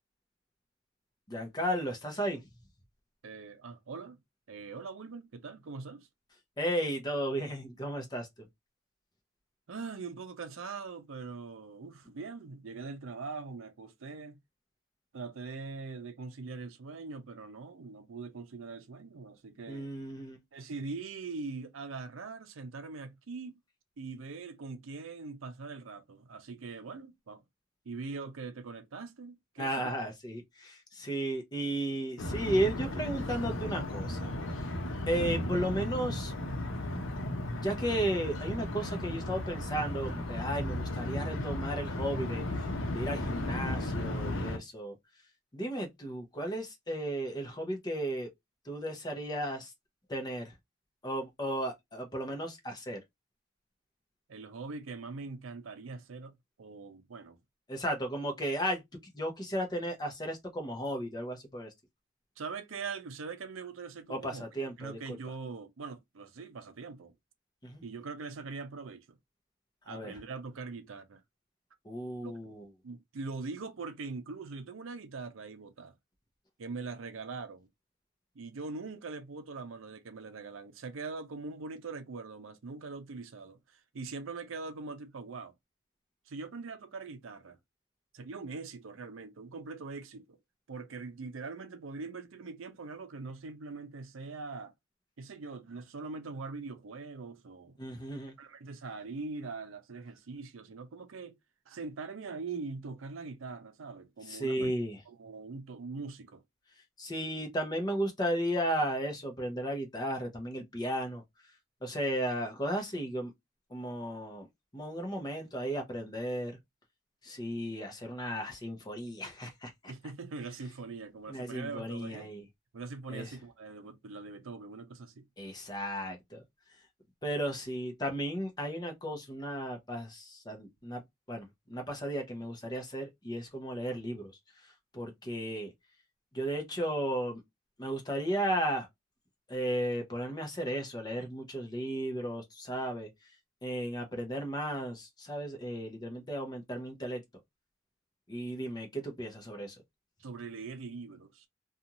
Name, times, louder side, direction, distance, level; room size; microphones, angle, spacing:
voice 1, 1.3-2.4 6.6-8.3 19.7-20.4 29.6-34.3 34.6-34.7 35.1-36.3 37.6-42.4 42.9-45.0 45.5-48.3 48.7-49.7 50.1-50.5 51.0-53.0 57.7-58.8 59.1-61.7 64.1-65.2 67.6-67.8 69.9-70.1 71.8-72.7 97.8-98.3 104.3-105.0 107.0-111.2 111.8-113.3 113.7-114.5 114.7-116.6 117.2-119.7 121.3-122.4 123.1-123.3 125.4-126.4 127.2-131.0 131.3-134.3 134.9-135.7 136.3-137.4 137.8-138.9 139.5-143.1 143.6-147.2 148.3-149.8, right 1 dB, 20° left, 0.8 m, -34 dB
voice 2, 3.2-4.2 4.5-6.1 9.7-14.4 15.1-19.9 20.5-23.6 24.0-27.4 27.9-29.9 54.3-57.4 62.4-64.5 64.8-67.1 67.8-69.2 69.9-71.2 72.2-72.5 72.8-75.9 76.6-77.7 78.4-85.5 86.3-87.6 88.1-90.4 90.7-94.7 95.2-97.8 98.3-101.4 101.7-104.7 105.1-106.4 119.9-122.3 122.7-125.3 150.2-151.5, right 4 dB, 75° right, 0.5 m, -42 dB
sound 1, 32.2-44.6, left 1 dB, 70° left, 0.7 m, -35 dB
2.6 x 2.4 x 2.9 m
head